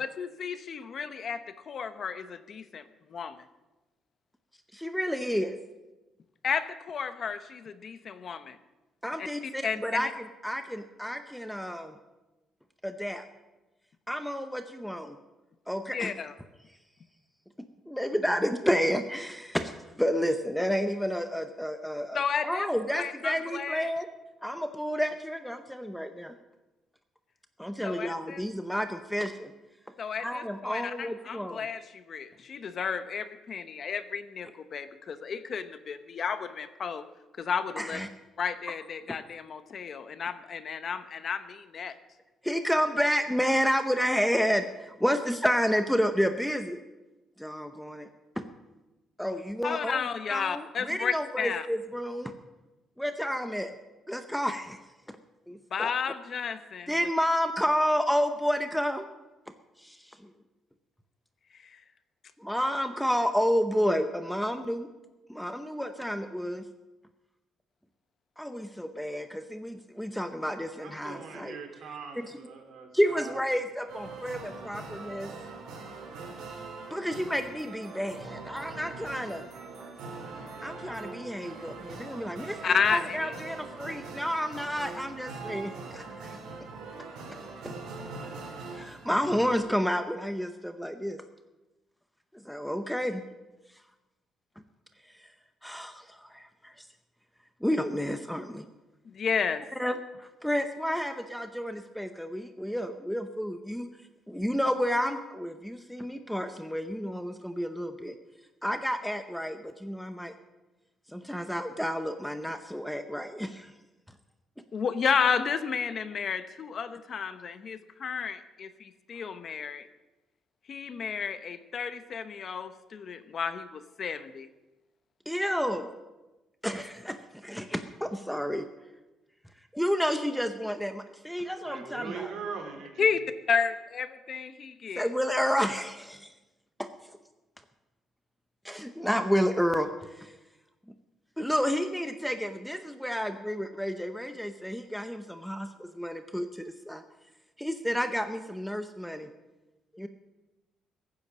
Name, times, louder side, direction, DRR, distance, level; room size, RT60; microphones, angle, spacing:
voice 1, 0.0-3.5 6.4-8.6 9.2-10.1 15.9-16.3 22.1-22.7 22.9-23.9 27.8-28.4 30.0-37.0 37.4-38.0 38.4-42.0 49.6-51.7 55.7-57.1 61.5-61.8 82.6-83.4 99.1-99.7 114.7-119.9 120.7-124.5 133.0-133.2 133.5-135.1, left 6 dB, 40° left, 11 dB, 0.8 m, -32 dB
voice 2, 4.7-5.6 9.0-10.1 10.4-11.9 12.8-13.2 14.1-15.2 15.7-16.1 17.9-19.7 20.0-24.1 24.4-26.3 27.6-29.5 30.2-31.6 37.8-38.1 42.4-46.8 47.4-48.1 48.4-48.5 49.2-50.0 50.3-52.3 53.0-53.7 54.1-54.8 55.5-55.9 56.9-59.0 59.8-60.0 62.4-64.9 65.3-66.6 68.4-71.5 72.9-75.3 76.9-79.4 80.6-86.4 88.7-91.2 92.5-93.2 95.6-96.7 97.6-98.6 99.8-103.9 104.3-108.1 108.6-110.3 111.1-113.7 125.3-125.9 126.6-127.2 127.4-128.7 129.7-132.3 135.0-136.3 136.8-136.9 138.6-139.9 140.2-140.3 141.4-147.0 147.6-149.3 149.9-150.1, equal, ahead, 8 dB, 0.7 m, -30 dB
voice 3, 70.8-73.4 131.4-133.1, right 5 dB, 60° right, 4 dB, 3.2 m, -41 dB
sound 1, 73.9-89.6, right 3 dB, 80° right, 4.0 m, -42 dB
22.0 x 9.8 x 6.2 m, 1.1 s
cardioid pair, 170°, 0 cm